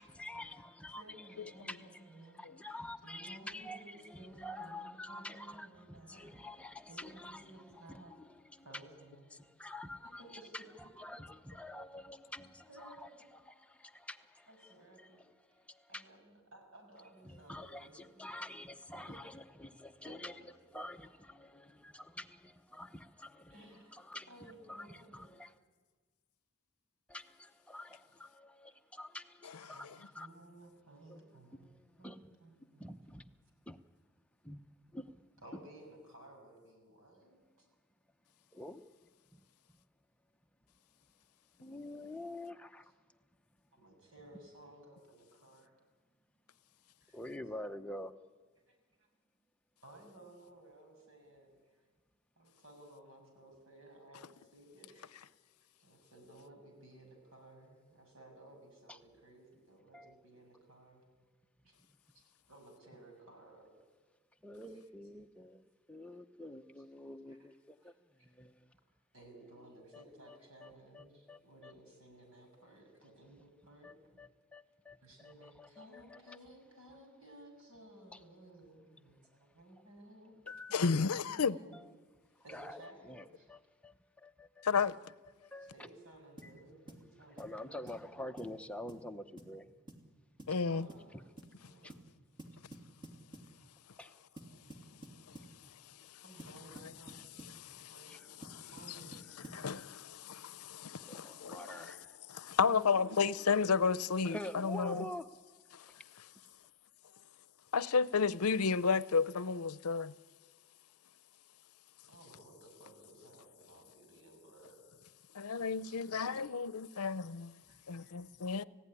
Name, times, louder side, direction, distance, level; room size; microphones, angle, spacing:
voice 1, 0.0-8.9 9.2-16.1 17.2-22.3 22.6-25.6 27.1-30.3 31.1-33.3 33.7-33.8 34.4-35.2 35.5-35.6 38.5-38.8 39.3-39.4 41.6-42.9 47.1-48.1 58.9-59.0 59.9-60.2 64.4-68.7 69.5-71.7 72.6-72.7 73.8-76.4 78.1-78.2 80.5-80.9 81.7-81.8 82.3-84.6 85.4-85.9 86.4-86.5 87.4-89.7 91.1-91.2 91.8-91.9 94.0-94.2 98.1-98.6 99.1-99.7 101.1-102.3 104.2-105.3 105.8-106.0 117.7-117.8 118.3-118.4, left 1 dB, 5° left, 0.8 m, -48 dB
voice 2, 1.0-2.8 3.0-6.4 6.9-8.2 8.6-9.4 10.2-10.5 12.7-13.2 14.5-15.2 15.9-18.3 19.1-19.2 20.0-20.2 23.5-24.0 24.3-25.4 29.5-31.7 32.0-33.0 35.4-37.4 43.7-45.7 47.0-47.2 48.7-48.8 49.8-51.5 52.4-55.1 55.8-61.0 61.6-61.7 62.1-63.7 67.8-67.9 68.2-68.3 69.1-73.9 75.0-80.3 81.3-81.9 82.4-83.5 85.7-88.3 90.7-91.3 91.6-91.9 96.2-97.2 97.9-99.3 102.7-103.2 112.1-114.8 115.5-116.6 116.9-117.0 117.7-118.2, right 1 dB, 65° right, 6.7 m, -57 dB
voice 3, 80.7-81.6 84.6-85.0 90.5-90.9 97.2-101.9 102.3-105.0 105.7-105.8 107.7-110.1 115.3-117.5 117.9-118.6, left 5 dB, 80° left, 0.7 m, -32 dB
sound 1, 86.4-86.6 86.9-87.1 87.4-87.6 87.9-88.0 88.4-88.6 88.9-89.1 89.4-89.5 89.9-90.1 90.4-90.6 90.9-91.1 91.4-91.5 91.9-92.1 92.4-93.5 94.4-95.6 96.4-97.6 98.4-99.7, right 1 dB, 20° right, 2.7 m, -51 dB
30.0 x 16.0 x 10.0 m
head